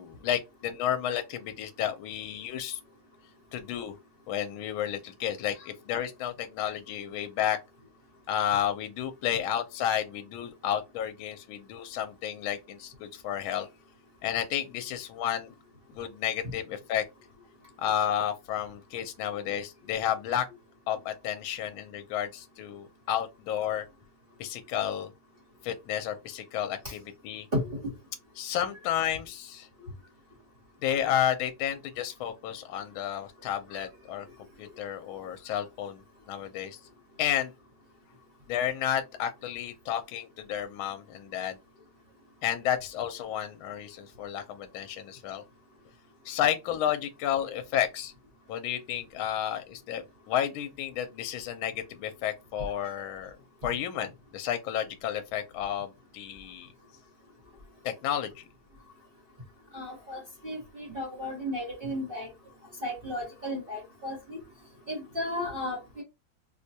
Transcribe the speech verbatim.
like the normal activities that we used to do when we were little kids. Like if there is no technology way back, uh, we do play outside, we do outdoor games, we do something like it's good for health. And I think this is one good negative effect uh, from kids nowadays. They have lack of attention in regards to outdoor physical fitness or physical activity. Sometimes they are they tend to just focus on the tablet or computer or cell phone nowadays, and they're not actually talking to their mom and dad, and that's also one reason for lack of attention as well. Psychological effects. What do you think? Uh, is that why do you think that this is a negative effect for for human? The psychological effect of the technology. Uh, firstly, if we talk about the negative impact, psychological impact, firstly, if the uh,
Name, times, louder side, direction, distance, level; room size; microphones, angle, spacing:
voice 1, 0.0-2.8 3.5-4.0 4.3-7.6 8.3-13.7 14.2-15.5 15.9-17.0 17.8-20.5 20.9-23.8 24.4-25.1 25.6-27.0 27.2-27.5 28.4-29.7 30.8-34.3 34.6-36.0 36.3-36.8 37.2-37.5 38.5-41.6 42.4-45.4 46.2-48.1 48.5-53.3 53.6-56.7 57.8-58.5, left 10 dB, 80° left, 1.3 m, -31 dB
voice 2, 59.7-62.3 62.8-64.4 64.9-66.0, left 1 dB, 35° right, 1.0 m, -34 dB
4.6 x 2.2 x 2.7 m
omnidirectional pair, 2.3 m